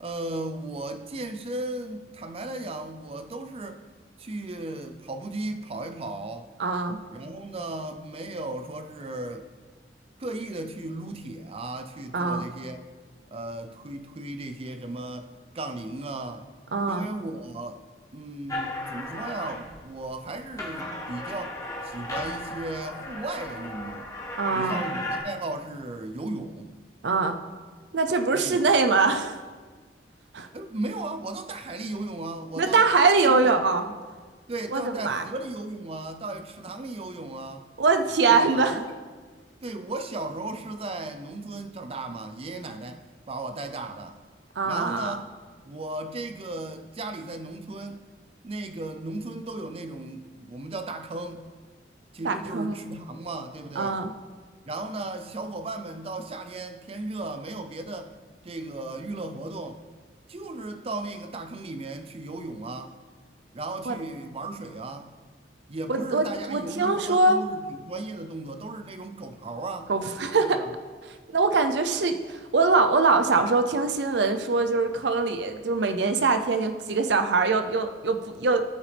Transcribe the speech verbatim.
呃，我健身，坦白来讲，我都是去跑步机跑一跑，啊，然后呢，没有说是特意的去撸铁啊，去做这啊，些呃推推这些什么杠铃啊，因为啊，我嗯怎么说呀，我还是比较喜欢一些户外的运动。你像我的啊，爱好是游泳。啊，那这不是室嗯，内吗？呃没有啊，我都在海里游泳啊，我那大都海里游泳，对，我都是在的妈呀！河里游泳啊，到池塘里游泳啊。我的天呐！我我对，我小时候是在农村长大嘛，爷爷奶奶把我带大的。然后呢，啊，我这个家里在农村，那个农村都有那种我们叫大坑，其实就是大坑，池塘嘛，对不对？啊，然后呢，小伙伴们到夏天天热，没有别的这个娱乐活动，就是到那个大坑里面去游泳啊，然后去我玩儿水啊。也我不是大家我我以为听说都是挺专业的动作，都是那种狗刨儿啊，狗，对吧？那我感觉是我老我老小时候听新闻说，就是坑里就是每年夏天有几个小孩儿又又又不又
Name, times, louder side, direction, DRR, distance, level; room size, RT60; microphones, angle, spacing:
voice 1, 0.0-3.8 4.2-6.5 7.1-9.5 10.2-12.8 13.3-16.5 16.9-17.8 18.1-24.1 24.5-26.7 28.3-28.6 30.5-32.8 33.3-33.6 34.5-37.7 38.3-39.0 39.6-44.2 44.6-45.2 45.6-48.1 48.4-51.5 52.1-54.0 54.7-58.2 58.4-59.8 60.3-62.9 63.5-65.1 65.7-69.9 70.4-70.7, right 2 dB, 35° right, 7 dB, 0.5 m, -36 dB
voice 2, 6.6-7.0 12.1-12.4 16.7-17.1 24.4-24.8 27.0-27.4 27.9-29.4 30.3-30.5 32.6-33.8 34.7-35.2 37.8-38.8 44.6-45.2 52.2-52.8 53.8-54.1 63.9-64.0 65.9-67.4 69.9-70.6 71.3-78.6, right 4 dB, 75° right, 8 dB, 0.6 m, -23 dB
sound 1, 18.5-19.9 20.3-25.2, left 1 dB, 20° left, 1.3 m, -35 dB
13.5 x 6.1 x 3.4 m, 1.4 s
head